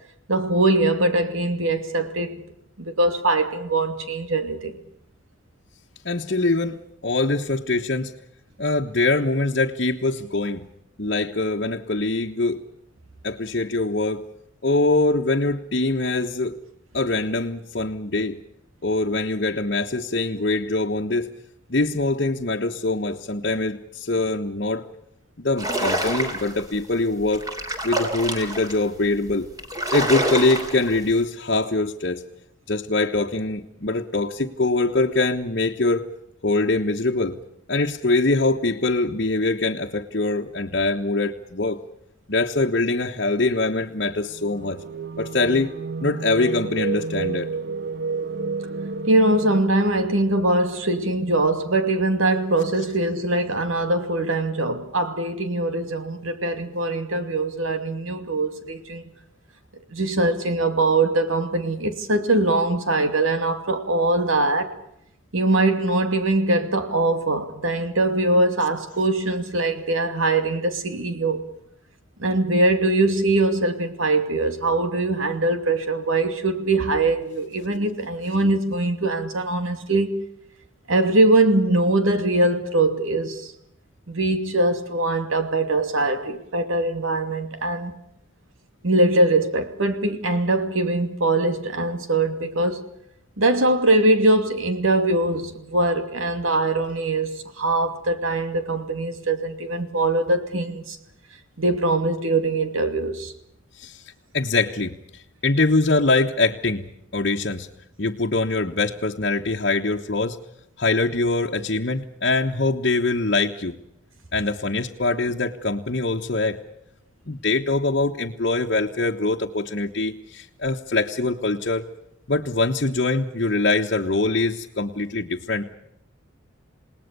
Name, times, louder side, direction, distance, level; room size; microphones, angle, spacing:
voice 1, 0.3-2.5 2.8-4.7 49.1-59.1 59.9-64.7 65.3-71.4 72.2-80.2 80.9-83.5 84.1-88.0 88.8-92.8 93.4-101.0 101.6-103.3, right 2 dB, 85° right, 2.7 m, -22 dB
voice 2, 6.0-8.1 8.6-10.7 11.0-12.6 13.2-14.2 14.6-16.6 16.9-18.4 18.8-21.3 21.7-24.8 25.4-27.5 27.8-29.5 29.9-32.2 32.7-36.1 36.4-37.4 37.7-41.8 42.3-44.8 45.2-45.7 46.0-47.5 103.8-104.0 104.3-107.7 108.0-110.4 110.8-113.8 114.3-116.6 117.3-121.8 122.3-125.6, left 2 dB, 55° left, 1.3 m, -23 dB
sound 1, 25.6-26.6 27.2-28.8 29.3-29.4 29.6-31.0, right 1 dB, 20° right, 3.8 m, -26 dB
The wait for revolution (music), 44.1-49.6, right 4 dB, 50° right, 0.9 m, -30 dB
28.5 x 19.5 x 6.9 m
head